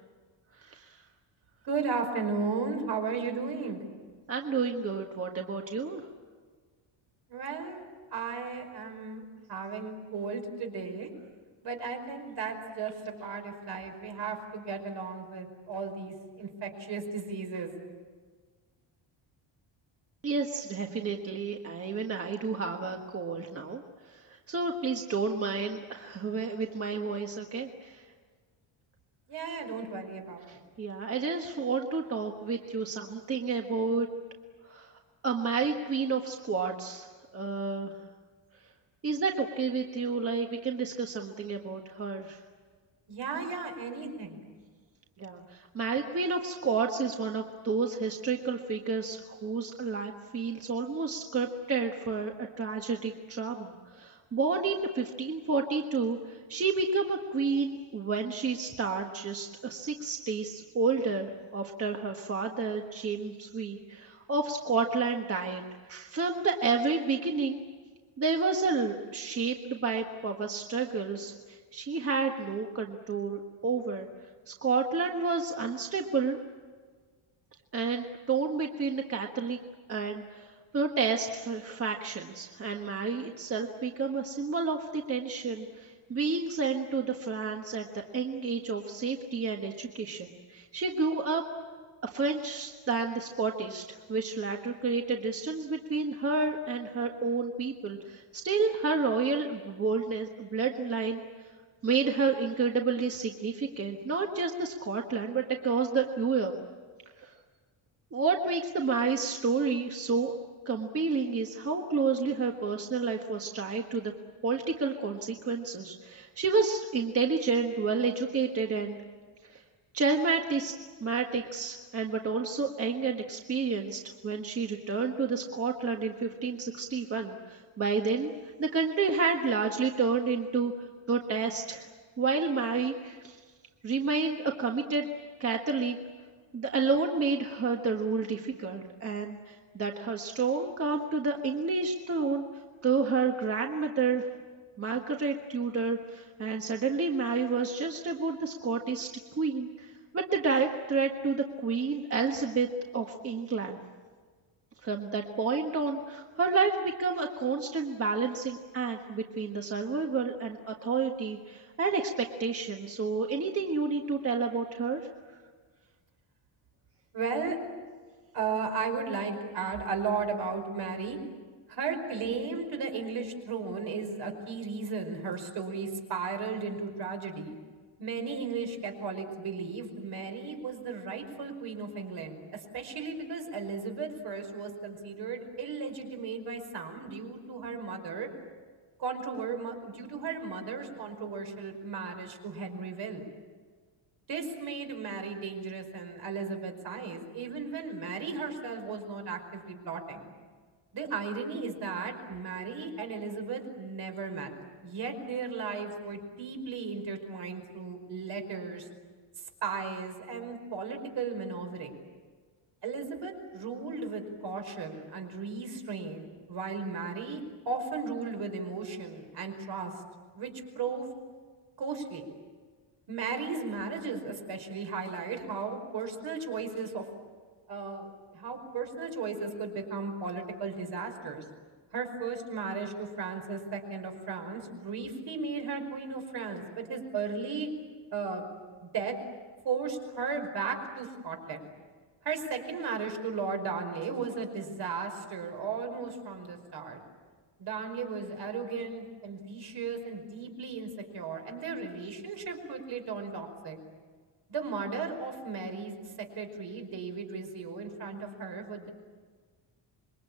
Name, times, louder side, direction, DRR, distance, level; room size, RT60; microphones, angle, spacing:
voice 1, 0.6-1.0 4.3-6.0 20.2-23.8 24.1-28.0 30.5-34.1 34.7-34.9 35.2-37.1 37.3-37.9 39.0-42.4 45.2-67.6 68.2-74.1 74.5-76.4 77.7-79.6 79.9-91.4 92.0-101.5 101.8-106.5 107.2-107.3 108.1-110.3 110.6-114.1 114.4-119.0 119.5-119.6 119.9-120.7 121.0-128.3 128.6-130.7 131.1-131.9 132.2-133.4 133.8-135.1 135.4-136.0 136.5-142.4 142.8-144.3 144.8-149.1 149.4-152.7 152.9-153.8 154.8-165.1, right 4 dB, 30° right, 3 dB, 1.5 m, -30 dB
voice 2, 1.6-3.8 7.3-7.8 8.1-11.1 11.6-17.8 29.3-30.5 43.1-44.4 167.1-167.6 168.3-171.2 171.7-177.6 178.0-182.4 182.7-188.3 189.0-193.2 194.3-200.3 200.9-204.5 204.8-208.9 209.6-212.0 212.8-219.9 220.4-220.5 220.8-221.1 221.8-222.3 223.1-227.0 227.7-231.4 231.9-237.7 238.1-238.4 238.8-239.2 239.6-241.7 242.2-247.0 247.6-253.8 254.5-258.9, right 5 dB, 55° right, 4 dB, 5.3 m, -35 dB
27.0 x 23.5 x 8.6 m, 1.5 s
cardioid pair, 165°, 48 cm